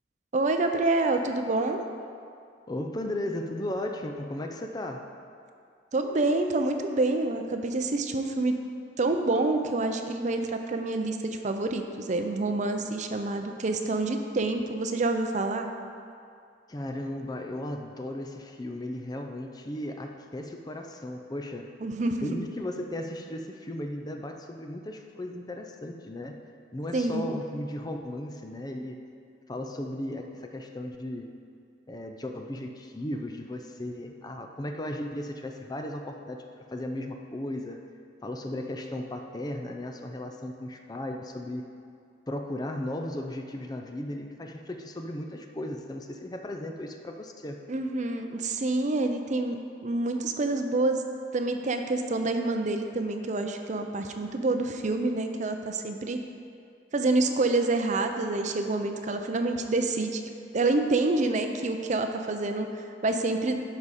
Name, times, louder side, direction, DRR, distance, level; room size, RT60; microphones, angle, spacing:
voice 1, 0.3-1.8 5.9-8.5 9.0-11.2 11.4-15.7 21.8-22.3 26.9-27.3 47.7-51.0 51.3-56.2 56.9-60.2 60.5-62.7 63.0-63.6, right 2 dB, 40° right, 5 dB, 0.5 m, -27 dB
voice 2, 2.7-5.1 16.7-21.7 22.2-26.4 26.7-29.0 29.5-31.3 31.9-36.4 36.7-37.8 38.2-41.6 42.3-47.6, left 1 dB, 20° left, 3 dB, 0.5 m, -36 dB
11.5 x 5.0 x 4.2 m, 2.3 s
head